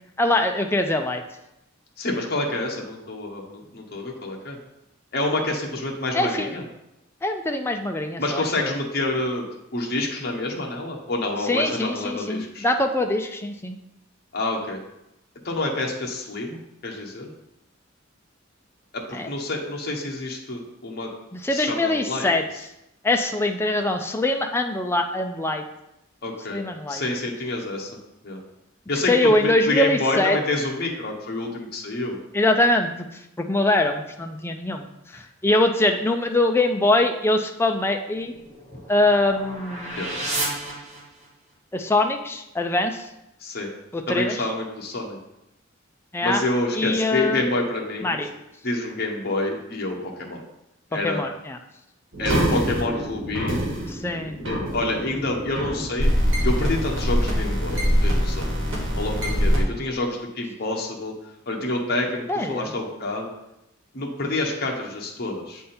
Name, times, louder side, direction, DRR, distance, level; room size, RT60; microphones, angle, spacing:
voice 1, 0.2-1.2 6.1-6.5 7.2-8.7 11.4-13.8 19.1-19.3 21.3-22.4 23.0-25.6 26.5-27.0 29.1-30.4 32.3-32.9 33.4-34.9 35.1-38.3 38.9-40.0 41.7-43.0 43.9-44.3 46.1-46.4 46.8-47.4 48.0-48.3 51.0-51.6 53.9-54.4 62.3-62.7, left 2 dB, 10° left, 4 dB, 0.4 m, -23 dB
voice 2, 2.0-4.6 5.1-6.6 8.2-9.4 9.7-12.7 14.3-14.8 15.4-16.6 16.8-17.3 18.9-21.1 21.5-22.3 26.2-26.6 26.9-27.9 28.2-28.4 28.9-32.2 40.0-40.1 43.4-43.7 44.1-45.2 46.2-48.1 48.6-50.4 50.9-51.2 52.2-53.6 54.4-56.1 56.4-58.5 58.9-61.1 61.5-63.3 63.9-65.6, left 2 dB, 50° left, 0 dB, 1.1 m, -27 dB
sound 1, 38.1-41.5, right 1 dB, 35° right, 1.6 m, -33 dB
sound 2, 52.1-59.6, equal, 70° right, 1.5 m, -24 dB
7.7 x 3.6 x 4.3 m, 0.87 s
head